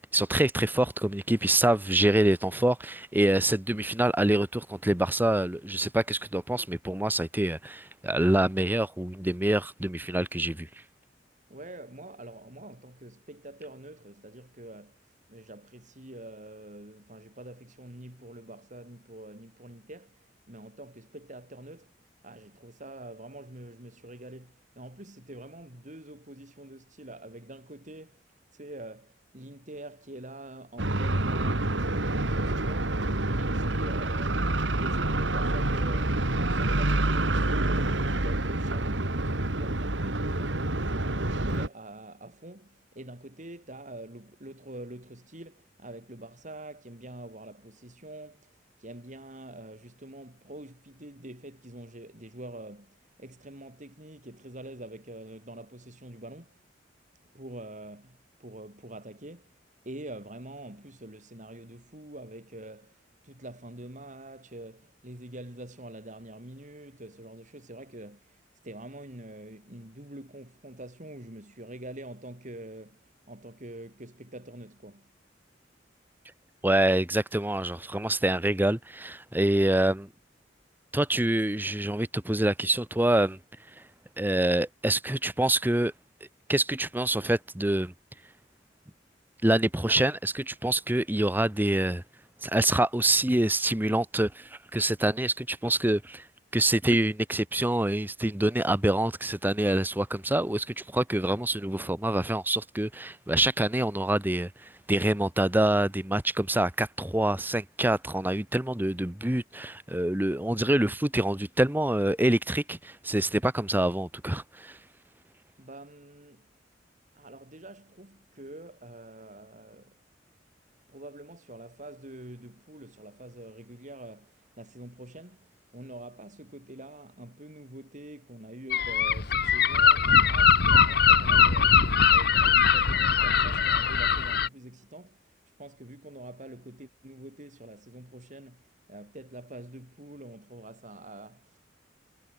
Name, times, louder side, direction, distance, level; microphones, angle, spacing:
voice 1, 0.1-10.7 76.6-80.1 80.9-83.4 84.2-85.9 86.5-87.9 89.4-92.0 92.4-96.2 96.5-114.8, right 1 dB, 10° right, 1.0 m, -26 dB
voice 2, 11.5-56.6 57.3-75.1 115.6-116.5 117.1-120.0 120.9-141.6, right 1 dB, 45° right, 4.8 m, -45 dB
sound 1, 30.8-41.7, right 1 dB, 85° right, 2.8 m, -27 dB
Gull seagull, 128.7-134.5, left 7 dB, 60° left, 1.5 m, -21 dB
head